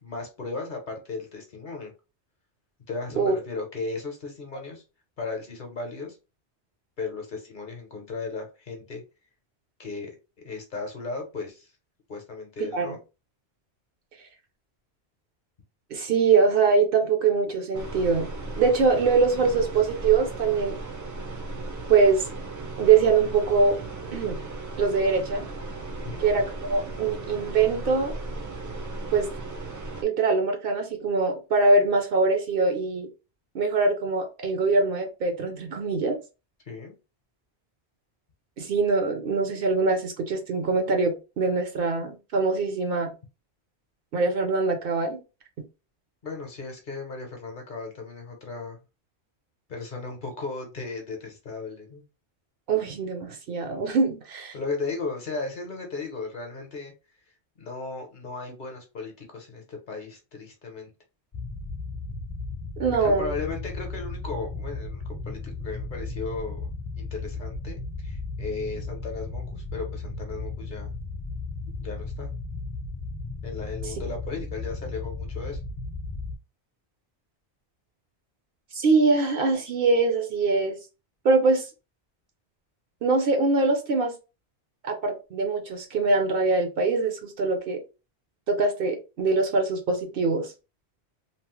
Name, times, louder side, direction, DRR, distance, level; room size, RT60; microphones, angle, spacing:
voice 1, 0.0-1.9 2.9-4.8 5.2-6.2 7.0-9.0 9.8-10.1 10.4-11.7 12.1-13.0 26.0-26.2 36.7-36.9 46.2-48.8 49.7-52.0 54.5-56.9 57.6-60.9 63.0-70.9 71.8-72.3 73.4-75.6, left 4 dB, 50° left, 3 dB, 0.8 m, -36 dB
voice 2, 15.9-18.3 18.6-20.8 21.9-22.3 22.8-23.8 24.1-24.4 24.8-25.5 26.2-28.1 29.1-29.3 30.0-33.1 33.5-36.2 38.6-43.1 44.1-45.2 52.7-54.5 62.8-63.3 73.8-73.9 78.7-80.8 81.2-81.7 83.0-84.1 84.8-87.8 88.5-90.5, right 4 dB, 60° right, 4 dB, 0.7 m, -23 dB
sound 1, 17.7-30.0, right 2 dB, 30° right, 0.3 m, -36 dB
sound 2, 61.3-76.4, left 3 dB, 30° left, 0.5 m, -35 dB
2.9 x 2.0 x 2.9 m, 0.30 s
omnidirectional pair, 1.1 m